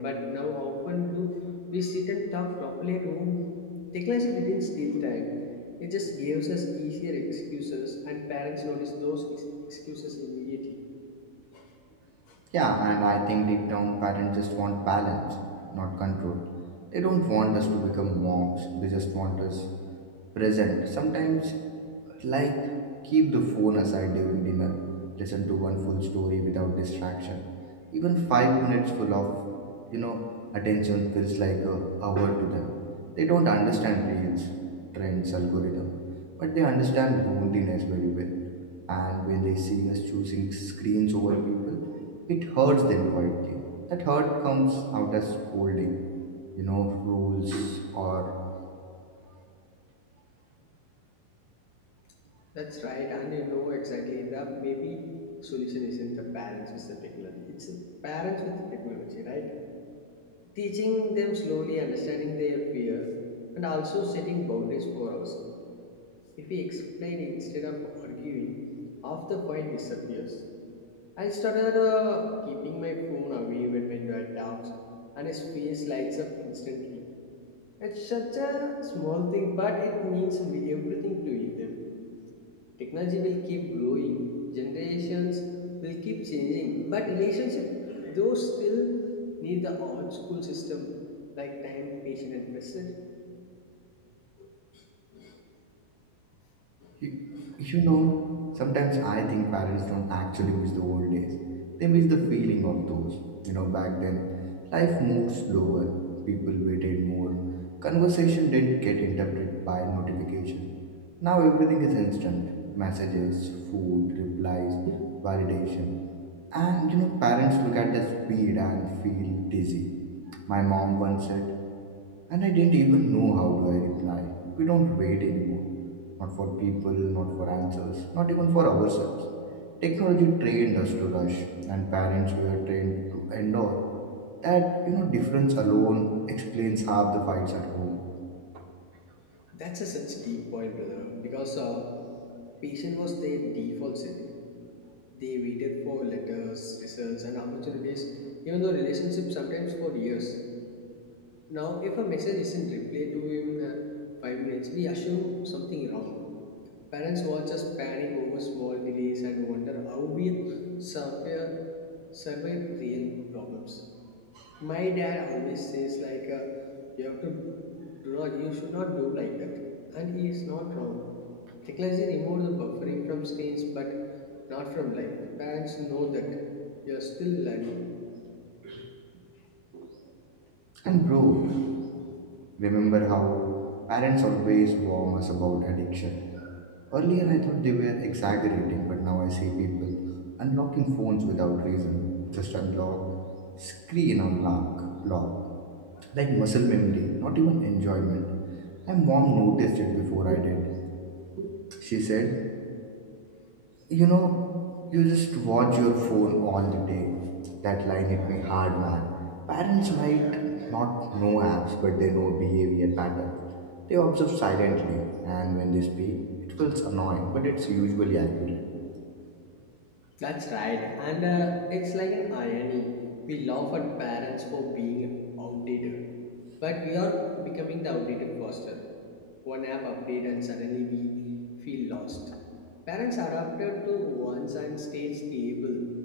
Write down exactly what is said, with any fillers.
But now, how often do we sit and talk properly at home? Technology didn't steal time. It just gives us easier excuses, and parents notice those ex- excuses immediately. Yeah, and I think deep down parents just want balance, not control. They don't want us to become moms, they just want us present. Sometimes, like, keep the phone aside during dinner, listen to one full story without distraction. Even five minutes full of, you know, attention feels like a hour to them. They don't understand reels, trends, algorithm, but they understand loneliness very well. And when they see us choosing screens over people, it hurts them quietly. That hurt comes out as scolding, you know, rules or That's right, and you know exactly the maybe solution isn't the parents with the technology. It's the parents with the technology, right? Teaching them slowly, understanding their fear, and also setting boundaries for ourselves. If we explain instead of arguing, half the fight disappears. I started uh, keeping my phone away when my dad talks, and his face lights up instantly. It's such a small thing, but it means everything to them. Technology will keep growing, generations will keep changing, but relationship, those still need the old school system like time, patience, and presence. You, you know, sometimes I think parents don't actually miss the old days. They miss the feeling of those. You know, back then, life moved slower, people waited more, conversation didn't get interrupted by notification. Now everything is instant messages, food, replies, validation. And you know, parents look at the speed and feel dizzy. My mom once said, and I didn't even know how do I reply. We don't wait anymore. Not for people, not for answers, not even for ourselves. Technology trained us to rush, and parents were trained to endure. That you know difference alone explains half the fights at home. That's a such deep point, brother, because uh, patient was their default setting. They waited for letters, results, and opportunities, even though relationships sometimes for years. Now, if a message isn't replied to in uh, five minutes, we assume something wrong. Parents watch us panic over small delays and wonder how we survive, survive real problems. My dad always says like, uh, you have to do not, you should not do like that, and he is not wrong. Technology removes the buffering from screens, but not from life. Parents know that you are still learning. And bro, remember how parents always warn us about addiction. Earlier, I thought they were exaggerating, but now I see people unlocking phones without reason. Just unlock, screen unlock, lock. Like muscle memory, not even enjoyment. My mom noticed it before I did. She said, you know, you just watch your phone all the day. That line hit me hard, man. Parents might not know apps, but they know behavior patterns. They observe silently, and when they speak, it feels annoying, but it's usually accurate. That's right, and uh, it's like an irony. We laugh at parents for being outdated, but we are becoming the outdated faster. One app update, and suddenly we feel lost. Parents adapted to once and stayed stable.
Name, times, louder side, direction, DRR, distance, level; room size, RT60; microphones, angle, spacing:
voice 1, 0.0-1.4 1.7-3.4 3.9-5.3 5.8-9.4 9.7-10.8 11.5-11.7 12.3-12.4 52.5-55.0 55.4-59.5 60.6-63.1 63.6-65.4 66.4-68.6 69.0-70.4 71.2-74.7 75.2-77.1 77.8-81.8 82.8-85.5 85.8-89.0 89.4-90.9 91.4-92.9 94.4-94.5 94.7-94.8 95.1-95.4 96.8-97.0 97.3-97.5 139.5-141.9 142.6-144.3 145.1-150.4 151.5-153.9 154.2-156.2 156.9-161.6 162.1-163.8 164.6-166.5 167.0-167.5 168.0-169.5 169.9-171.0 171.6-174.0 174.5-176.4 176.9-177.8 192.3-192.4 196.0-196.1 201.9-202.0 220.2-223.0 223.3-226.0 226.6-228.8 229.5-231.2 231.6-232.2 232.9-235.9, left 3 dB, 65° left, 3 dB, 3.8 m, -31 dB
voice 2, 12.5-15.4 15.7-16.4 16.9-19.7 20.4-21.5 22.2-22.7 23.0-27.4 27.9-29.3 29.9-30.2 30.5-32.7 33.2-34.5 34.9-35.9 36.4-38.3 38.9-42.0 42.3-43.6 43.9-45.9 46.6-48.3 97.0-97.2 97.6-98.2 98.6-101.4 101.8-103.2 103.4-104.3 104.7-105.9 106.3-107.4 107.8-110.7 111.2-112.4 112.8-116.0 116.5-119.9 120.5-121.5 122.3-124.3 124.6-125.6 126.2-129.1 129.8-133.8 134.4-138.0 138.5-138.6 164.4-164.6 178.6-178.9 179.7-179.9 180.8-181.7 182.6-183.5 183.9-186.6 186.9-190.0 190.4-193.0 193.6-195.3 196.1-198.3 198.9-200.7 201.4-201.5 201.8-202.4 203.9-204.4 204.9-207.2 207.6-209.1 209.5-213.4 213.9-216.2 216.6-218.6, right 3 dB, 60° right, 4 dB, 2.3 m, -25 dB
22.5 x 21.5 x 6.3 m, 2.5 s
omnidirectional pair, 4.1 m